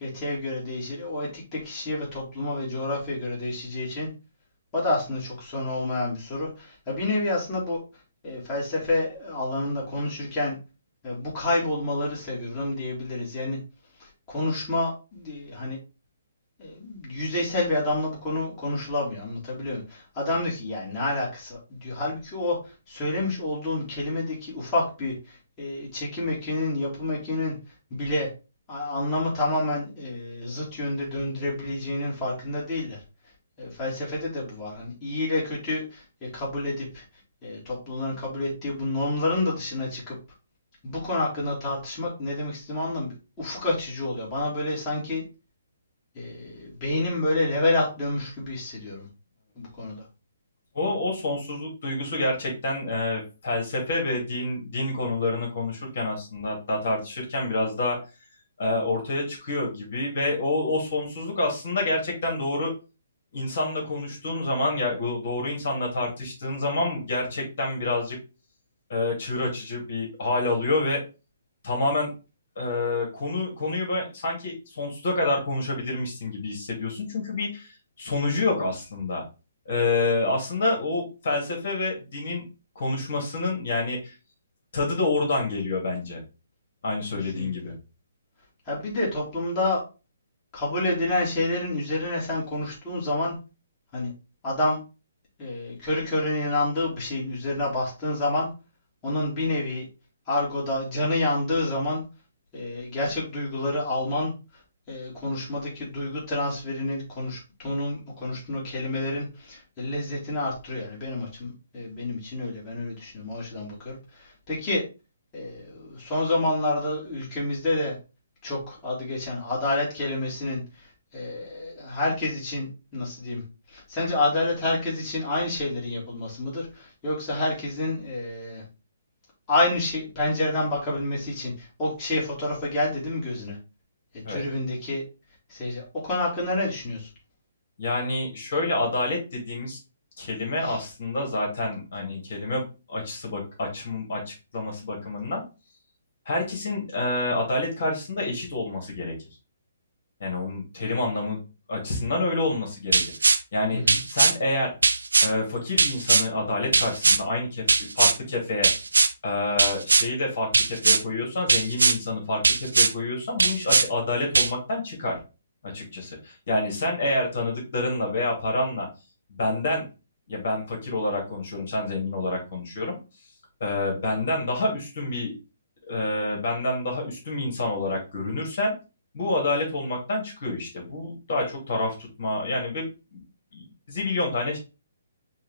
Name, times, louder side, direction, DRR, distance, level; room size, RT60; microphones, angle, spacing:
voice 1, 0.0-4.1 4.7-7.8 8.2-10.6 11.0-13.6 14.0-15.8 16.6-27.5 27.9-28.3 28.7-33.0 33.6-37.0 37.4-40.2 40.8-45.2 46.1-49.1 49.6-50.0 87.3-87.5 88.7-89.8 90.5-93.3 93.9-94.1 94.4-94.8 95.4-98.5 99.0-99.9 100.3-102.0 102.5-104.3 104.9-114.8 115.3-118.0 118.4-123.4 123.7-128.6 129.5-133.6 134.3-135.0 135.5-137.1 140.6-140.8 153.7-154.0, left 2 dB, 25° left, -6 dB, 2.2 m, -28 dB
voice 2, 50.7-58.0 58.6-62.7 63.3-68.2 68.9-71.0 71.6-72.1 72.6-79.2 79.7-82.5 82.8-84.1 84.7-86.2 86.8-87.7 134.2-134.4 137.8-139.8 140.2-145.4 146.3-149.1 150.2-151.4 151.7-154.7 155.2-158.7 159.2-165.2 165.6-168.9 169.3-169.8 170.3-173.0 173.6-175.3 175.9-178.7 179.1-183.2 183.5-184.6, left 2 dB, 55° left, -1 dB, 2.4 m, -28 dB
sound 1, 152.9-153.4 153.9-154.3 154.8-155.3 155.8-156.3 156.7-157.2 157.7-158.2 158.6-159.1 159.6-160.1 160.5-161.0 161.5-162.0 162.4-162.9 163.4-163.9 164.3-164.5, right 4 dB, 85° right, 0.4 m, -19 dB
5.4 x 2.8 x 3.4 m, 0.30 s
hypercardioid pair, 145°, 0 cm